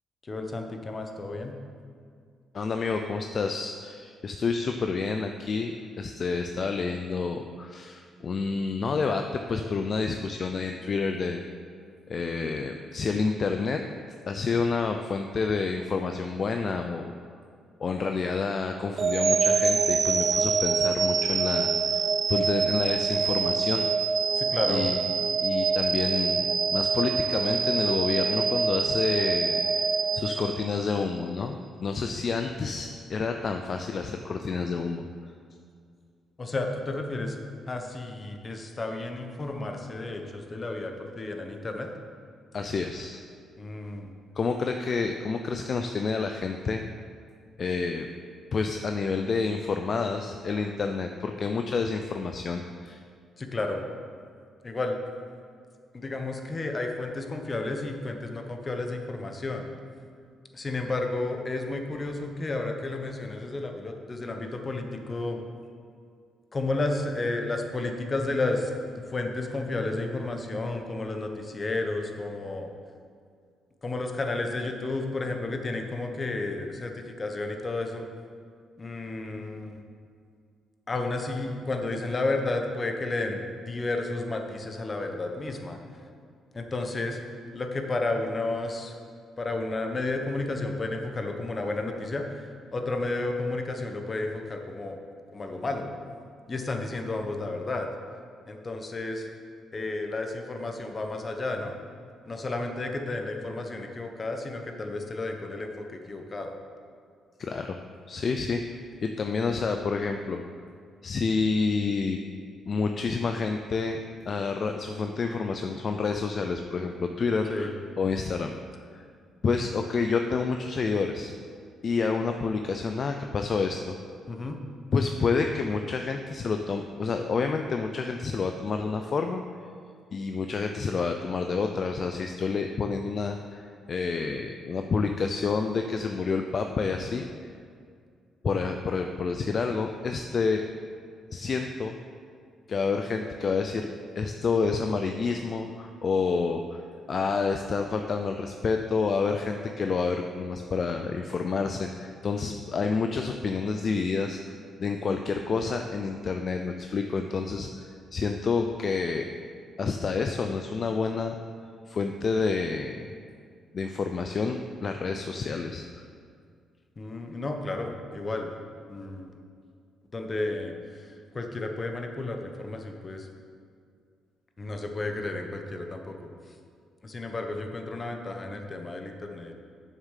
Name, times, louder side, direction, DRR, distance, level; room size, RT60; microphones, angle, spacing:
voice 1, 0.2-1.6 24.3-24.9 36.4-37.4 37.7-41.9 43.6-44.1 53.4-53.8 54.6-55.0 55.9-59.7 60.5-65.4 66.5-68.7 69.1-72.7 73.8-78.1 78.8-79.8 80.9-85.8 86.5-87.2 87.5-89.0 89.4-95.0 95.3-95.9 96.5-97.9 98.5-99.3 99.7-101.7 102.2-106.5 117.5-117.7 124.3-124.6 167.0-168.5 168.9-169.4 170.1-173.3 174.6-176.5 177.0-179.5, left 2 dB, 30° left, 4 dB, 1.1 m, -32 dB
voice 2, 2.5-5.7 6.0-9.2 9.5-11.4 12.1-13.8 14.3-17.1 17.8-23.9 24.7-25.0 25.4-26.4 26.7-29.9 30.1-35.0 42.5-43.2 44.4-46.8 47.6-48.1 48.5-53.0 107.4-107.8 108.1-110.4 111.0-112.2 112.7-114.0 114.3-117.7 118.0-119.0 119.4-121.3 121.8-123.9 124.9-129.4 130.1-137.3 138.4-140.6 141.3-141.9 142.7-143.9 144.2-146.8 147.1-159.3 159.8-161.4 161.9-163.1 163.7-166.0, left 4 dB, 45° left, 5 dB, 0.5 m, -29 dB
sound 1, 19.0-31.1, right 5 dB, 45° right, 0.5 m, -25 dB
7.3 x 6.5 x 6.5 m, 2.2 s
cardioid pair, 90°, 0 cm